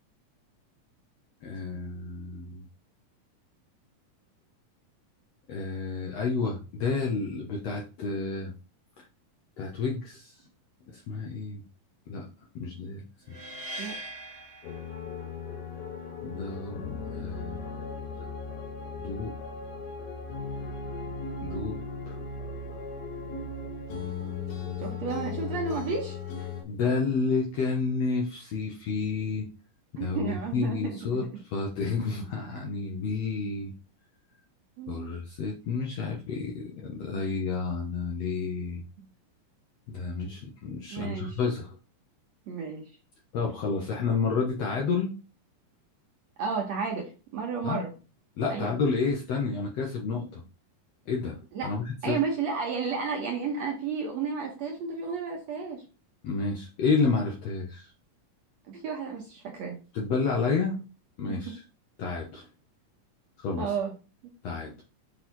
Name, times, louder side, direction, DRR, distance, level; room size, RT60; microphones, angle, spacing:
voice 1, 1.4-2.6 5.5-8.5 9.6-10.3 10.9-11.6 12.1-12.3 12.6-13.4 16.2-17.6 18.2-18.3 19.0-19.3 21.4-21.8 22.1-22.2 26.6-29.5 30.0-31.2 31.5-33.7 34.9-38.8 39.9-41.8 43.3-45.1 47.6-47.8 48.4-50.4 51.1-52.2 56.2-57.9 59.9-60.8 61.2-61.6 62.0-62.5 63.4-63.7 64.4-64.8, left 4 dB, 65° left, -1 dB, 1.7 m, -30 dB
sound 1, 13.3-15.4, right 1 dB, 50° right, 2.9 m, -41 dB
sound 2, 14.6-26.6, left 4 dB, 90° left, 3.3 m, -37 dB
voice 2, 24.6-26.5 30.0-31.3 32.2-32.3 34.8-35.2 37.1-37.4 40.9-41.4 42.5-42.8 46.4-47.9 48.5-48.8 51.5-51.7 52.0-55.8 58.7-59.8 61.3-61.4 63.6-63.9, right 5 dB, 65° right, 1 dB, 1.8 m, -32 dB
7.3 x 4.1 x 4.0 m, 0.32 s
omnidirectional pair, 4.1 m